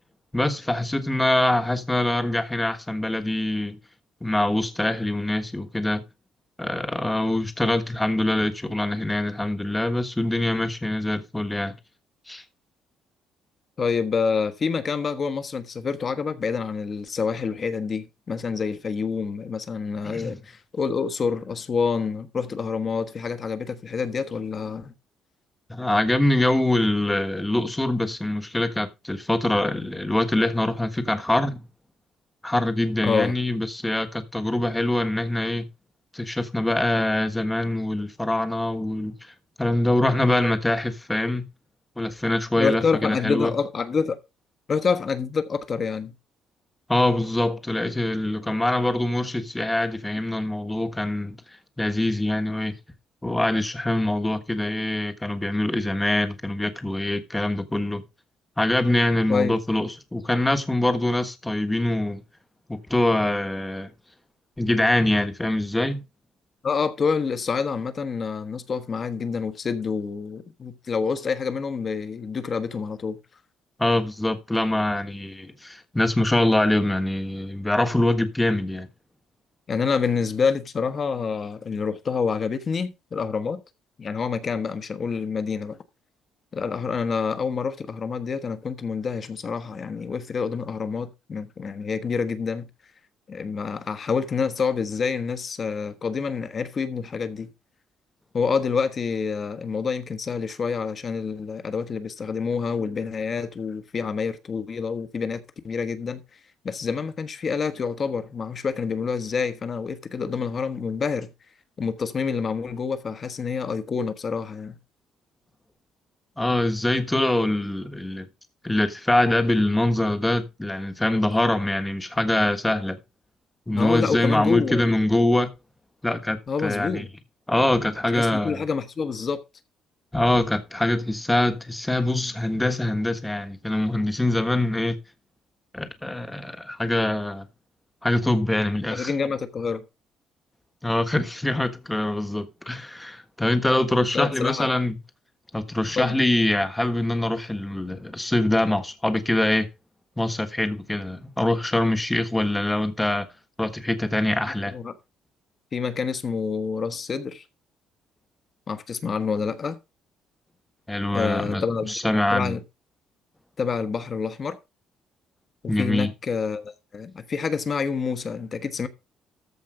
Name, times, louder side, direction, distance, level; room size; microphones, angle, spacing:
voice 1, 0.3-3.8 4.2-6.0 6.6-11.7 12.3-12.4 20.0-20.4 25.7-31.6 32.4-35.7 36.1-41.4 42.0-43.5 46.9-52.7 53.2-58.0 58.6-62.2 62.7-63.9 64.6-66.0 73.8-78.9 116.4-118.3 118.6-123.0 123.7-125.5 126.0-127.0 127.5-128.6 130.1-135.0 135.7-137.5 138.0-139.1 140.8-145.0 145.5-149.7 150.2-153.3 153.6-154.7 160.9-162.5 165.7-166.1, left 1 dB, 5° left, 1.4 m, -24 dB
voice 2, 13.8-24.9 33.0-33.4 42.6-44.2 44.7-46.1 59.3-59.6 66.6-73.2 79.7-83.6 84.0-85.8 86.5-92.7 93.3-97.5 98.3-106.2 106.6-111.3 111.8-114.8 123.7-124.9 126.5-127.1 128.1-129.4 138.9-139.8 144.1-144.7 146.0-146.2 154.7-154.9 155.7-157.4 158.7-159.8 161.1-161.9 162.3-162.6 163.6-164.6 165.6-168.9, left 5 dB, 35° left, 1.3 m, -27 dB
14.0 x 5.1 x 4.9 m
cardioid pair, 145°, 0 cm